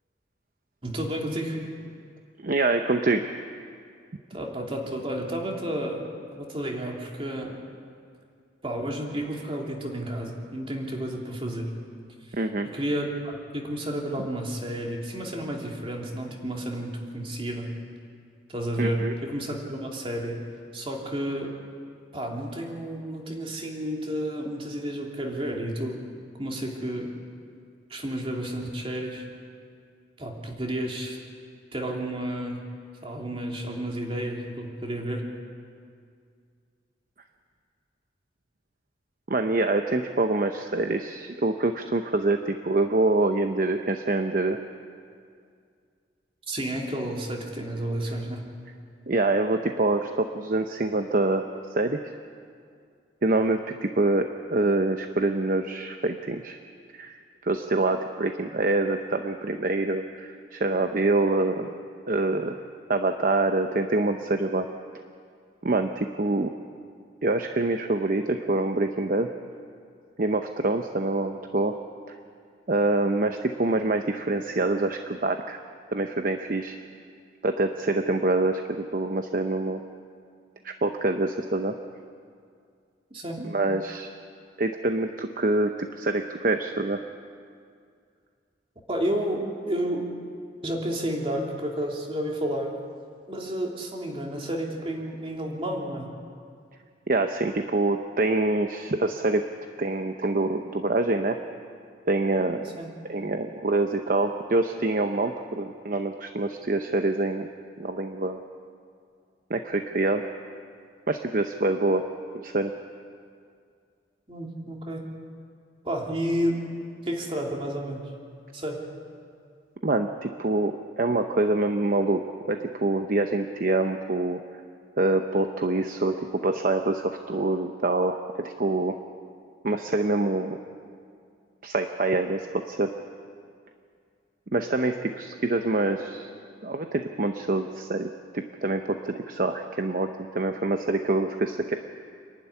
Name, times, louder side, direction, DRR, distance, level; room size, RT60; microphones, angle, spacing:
voice 1, 0.8-1.6 4.3-7.6 8.6-11.7 12.7-17.7 18.5-20.4 20.7-21.5 22.1-26.0 26.4-27.1 27.9-29.2 30.2-31.2 31.7-32.6 33.0-35.2 46.5-48.4 83.1-83.4 88.9-90.1 90.6-92.7 93.3-96.1 102.8-102.9 114.3-115.0 115.8-116.6 117.0-118.1 118.5-118.9, right 1 dB, 30° right, 0 dB, 3.0 m, -31 dB
voice 2, 2.4-3.3 12.3-12.7 18.8-19.1 39.3-44.6 49.1-52.0 53.2-56.6 56.9-61.7 62.1-62.6 62.9-64.7 65.6-66.5 67.2-69.3 70.2-71.7 72.1-72.2 72.7-75.6 75.9-76.8 77.4-79.8 80.6-81.7 83.4-84.1 84.6-87.0 97.1-99.4 99.8-101.4 102.1-102.8 103.1-107.5 107.8-108.4 109.5-110.2 111.1-112.1 112.3-112.7 119.8-122.2 122.5-124.4 125.0-129.0 129.6-130.6 131.6-132.9 134.5-136.3 136.6-141.8, right 2 dB, 50° right, 6 dB, 0.8 m, -25 dB
27.5 x 11.5 x 9.8 m, 2.3 s
head